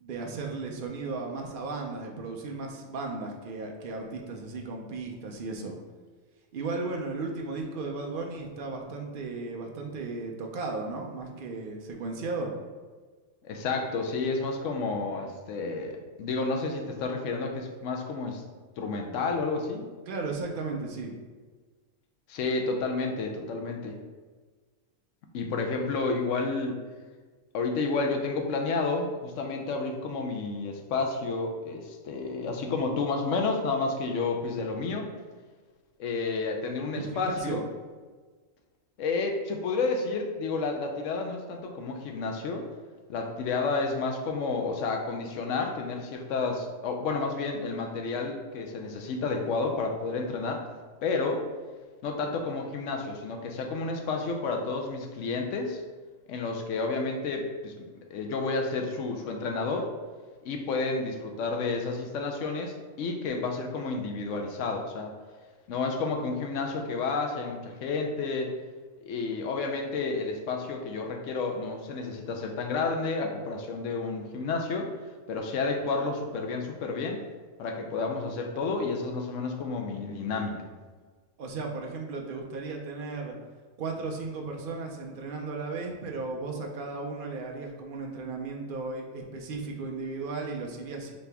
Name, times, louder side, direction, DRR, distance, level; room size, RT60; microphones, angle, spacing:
voice 1, 0.0-5.8 6.5-12.5 20.1-21.2 37.0-37.6 81.4-83.4 83.8-91.1, right 3 dB, 60° right, 1 dB, 0.6 m, -35 dB
voice 2, 13.4-18.4 18.8-19.8 22.3-24.0 25.3-26.8 27.5-35.1 36.0-37.6 39.0-42.6 43.1-50.6 51.0-51.4 52.0-55.8 56.3-57.7 58.1-59.9 60.4-65.1 65.7-68.5 69.0-74.9 75.3-77.2 77.6-80.6, left 3 dB, 75° left, 3 dB, 0.9 m, -30 dB
4.2 x 2.8 x 3.3 m, 1.4 s
omnidirectional pair, 1.3 m